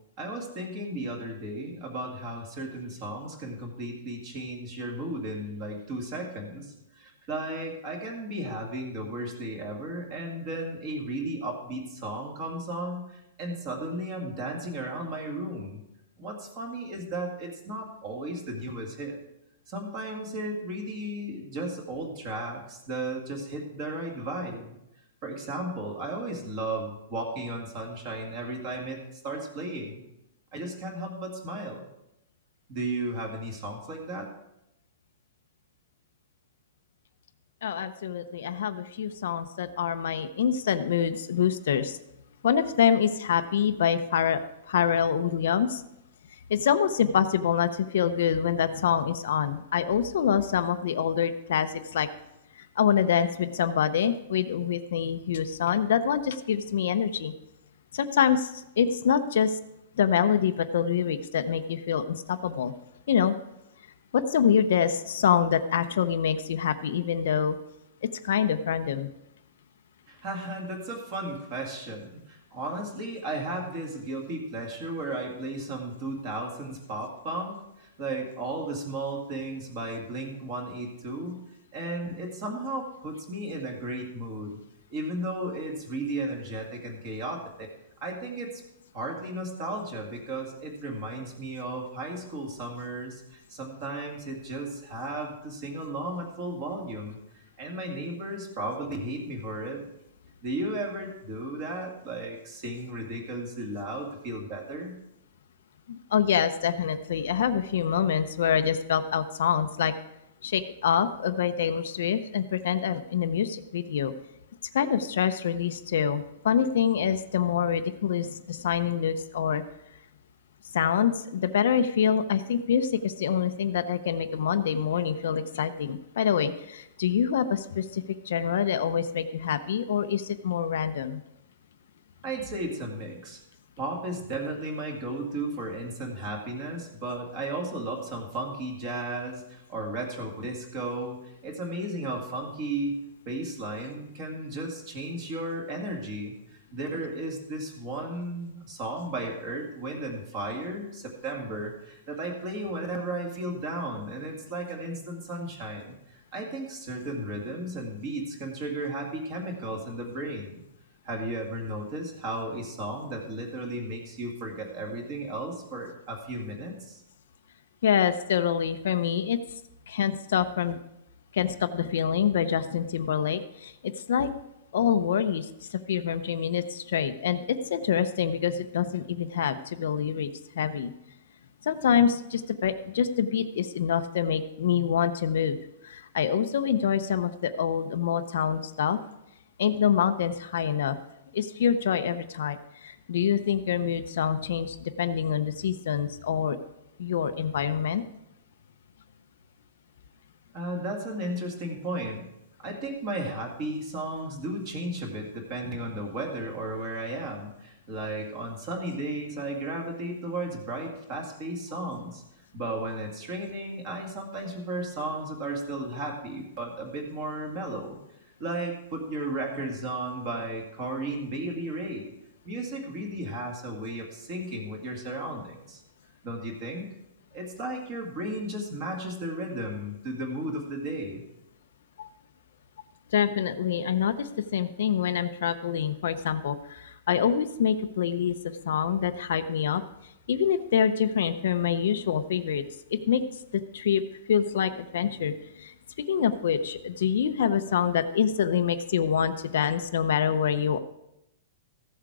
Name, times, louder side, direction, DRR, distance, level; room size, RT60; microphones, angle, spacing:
voice 1, 0.2-15.8 16.2-19.2 19.7-24.8 25.2-30.0 30.5-31.8 32.7-34.3 70.1-81.4 81.7-84.6 84.9-87.7 88.0-88.6 88.9-99.9 100.4-104.9 132.2-133.4 133.8-143.0 143.3-160.6 161.0-167.0 200.5-202.3 202.6-212.2 212.5-218.0 218.4-222.1 222.4-225.8 226.2-226.9 227.3-231.2, right 1 dB, 25° right, 2 dB, 2.0 m, -34 dB
voice 2, 37.6-42.0 42.4-44.4 44.7-45.8 46.5-52.1 52.6-57.3 57.9-59.6 60.0-62.7 63.1-63.3 64.1-67.6 68.0-69.1 105.9-109.9 110.4-114.1 114.7-119.6 120.7-131.2 167.8-169.4 169.9-170.8 171.3-174.3 174.7-180.3 180.6-180.9 181.6-189.0 189.6-191.0 191.3-196.6 197.0-198.0 232.0-232.1 233.1-238.3 238.6-239.8 240.3-242.6 242.9-243.2 243.5-244.0 244.3-245.7 246.1-250.8, left 8 dB, 60° left, 10 dB, 0.6 m, -26 dB
14.5 x 7.7 x 4.8 m, 0.86 s
supercardioid pair, 180°, 0 cm